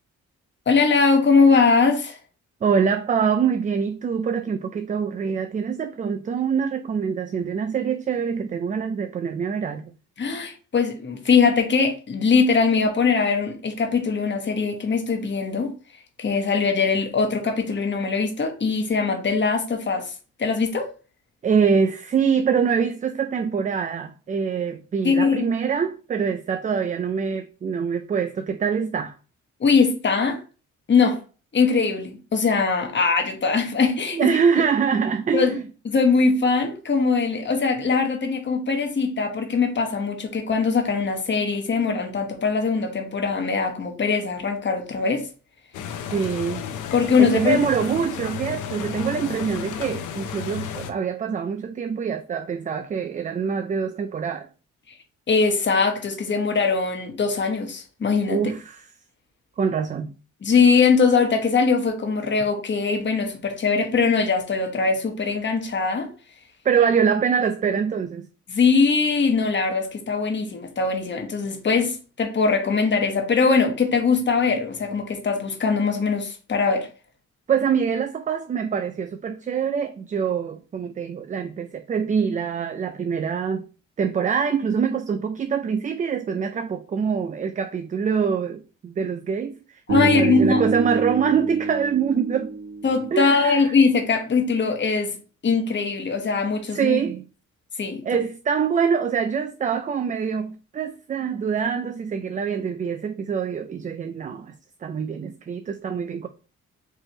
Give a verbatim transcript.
Hola Lau, ¿cómo vas? Hola Pau, muy bien. ¿Y tú por aquí un poquito aburrida? ¿Tienes de pronto una recomendación de una serie chévere que tengo ganas de ponerme a ver algo? Pues fíjate que literal me iba a poner a ver un- el capítulo de una serie que me estoy viendo, que salió ayer el otro capítulo y no me lo he visto, y se llama The Last of Us. ¿Te lo has visto? Eh, sí, pero no he visto esta temporada. Eh, vi la Sí. primera, pero esta todavía no me, no me he puesto. ¿Qué tal está? Uy, está. No, increíble. O sea, ah, yo toda- es que yo soy muy fan, como él. O sea, la verdad tenía como perecita, porque me pasa mucho que cuando sacan una serie y se demoran tanto para la segunda temporada, me da como pereza arrancar otra vez. Sí, Porque uno se este se empieza. demoró mucho, ¿cierto? Yo tengo la impresión de que incluso había pasado mucho tiempo y hasta pensaba que eran más de dos temporadas. Exacto, es que se demoraron dos años, imagínate. Uf, con razón. Sí, entonces ahorita que salió fue como re ok, bueno, súper chévere, pero no, ya estoy otra vez súper enganchada. Pero valió la pena la espera entonces. Sí, no, la verdad es que está buenísima, está buenísima. Entonces, pues te puedo recomendar esa. Pero bueno, ¿qué te gusta ver? O sea, como que estás buscando más o menos para ver. Pues a mí de las sofás me pareció súper chévere. Yo, como te digo, la empecé, pues vi la, la primera temporada, incluso me costó un poquito al principio y después me atrapó como el capítulo de los gays. Me Ay, pareció la cosa más hermano. romántica del mundo. Total. Y ese capítulo es increíble. O sea, muchos memes. Sí, Sí, total. es tan bueno, o sea, yo estaba como medio pues, ah, dudando si seguirla viendo y vi ese episodio y yo dije, no, esto está muy bien escrito, está muy bien.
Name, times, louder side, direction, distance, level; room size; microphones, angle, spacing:
voice 1, 0.7-2.2 10.2-15.7 16.2-20.1 20.4-20.9 25.0-25.5 29.6-30.4 30.9-31.2 31.5-34.4 35.3-35.5 35.8-45.3 46.9-47.6 54.9-55.0 55.3-58.5 60.4-66.1 68.5-76.9 89.9-90.6 92.8-95.2 95.4-97.0 97.8-98.0, left 4 dB, 35° left, 1.2 m, -21 dB
voice 2, 2.6-9.8 21.4-29.2 34.1-35.6 46.1-46.7 47.2-54.5 58.3-58.8 59.6-60.1 66.6-68.3 77.5-83.6 84.0-92.5 93.1-93.7 96.7-97.2 98.0-104.5 104.8-106.3, right 6 dB, 25° right, 0.4 m, -24 dB
sound 1, 45.7-50.9, left 8 dB, 80° left, 0.7 m, -33 dB
Bass guitar, 89.9-94.0, right 4 dB, 70° right, 2.0 m, -27 dB
4.5 x 3.1 x 2.9 m
cardioid pair, 90°, 30 cm